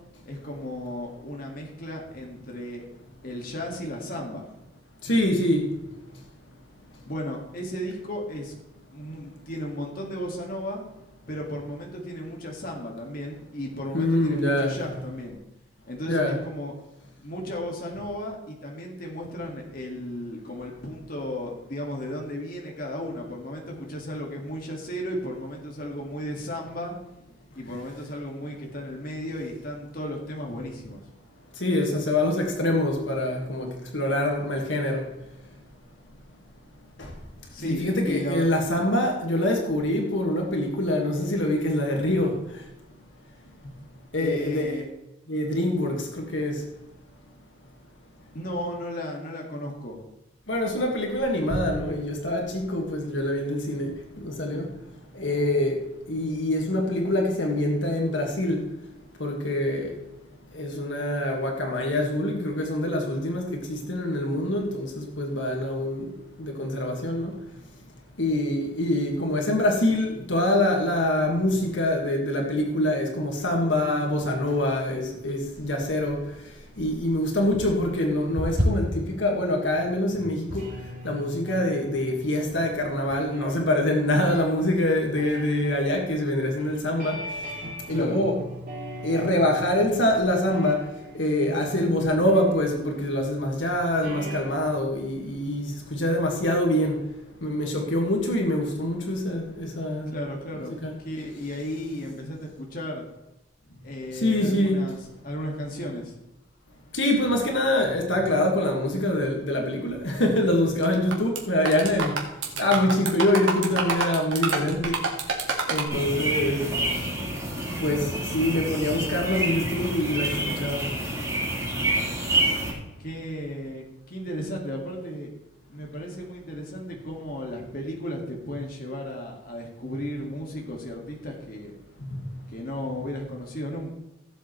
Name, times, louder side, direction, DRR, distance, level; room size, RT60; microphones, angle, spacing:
voice 1, 0.2-2.9 3.2-4.5 7.1-8.5 8.9-10.8 11.3-15.4 15.8-16.7 17.2-26.9 27.5-31.0 37.5-38.5 44.2-44.9 48.3-50.0 87.9-88.2 100.1-103.1 103.8-105.0 105.2-106.2 123.0-125.3 125.7-131.7 132.5-133.9, equal, 50° left, 0 dB, 1.9 m, -34 dB
voice 2, 5.0-5.6 13.9-14.8 16.1-16.4 31.6-35.0 37.6-42.4 44.1-44.8 45.3-46.6 50.5-53.9 54.2-54.7 55.1-55.8 56.1-58.6 59.2-59.9 60.5-66.1 66.4-67.3 68.2-76.3 76.8-80.7 81.0-87.2 87.9-88.4 89.0-90.8 91.1-97.0 97.4-100.1 100.7-100.9 104.1-104.8 106.9-112.1 112.6-115.0 115.7-116.6 117.8-120.9, left 1 dB, 75° left, 1 dB, 1.8 m, -25 dB
sound 1, 75.4-94.4, equal, 45° right, 3.3 m, -37 dB
sound 2, 110.8-111.4 111.7-115.9, right 3 dB, 85° right, 1.9 m, -27 dB
sound 3, 115.9-122.7, right 1 dB, 15° right, 3.6 m, -28 dB
16.5 x 7.7 x 3.2 m, 0.92 s
head